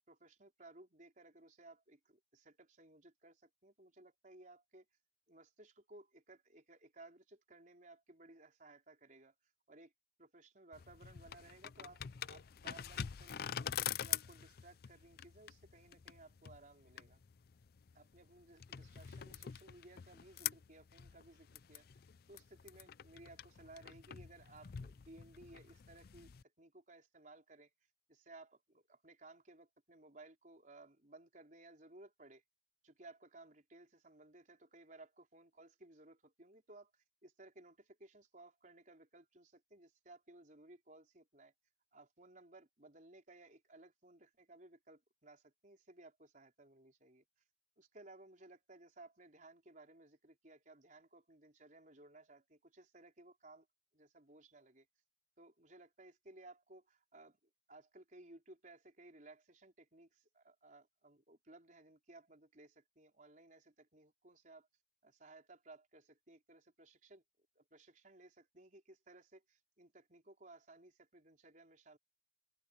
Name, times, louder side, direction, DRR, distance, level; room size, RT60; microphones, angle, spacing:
voice 1, 0.0-4.8 5.3-9.3 9.7-9.9 10.2-17.2 17.9-21.9 22.3-26.3 26.6-27.7 28.1-32.4 32.8-41.5 41.9-47.3 47.8-53.7 53.9-54.9 55.4-57.4 57.7-64.7 65.0-67.2 67.6-72.0, right 2 dB, 45° right, 4.4 m, -60 dB
sound 1, 10.7-26.4, left 9 dB, 60° left, 0.5 m, -46 dB
open air
head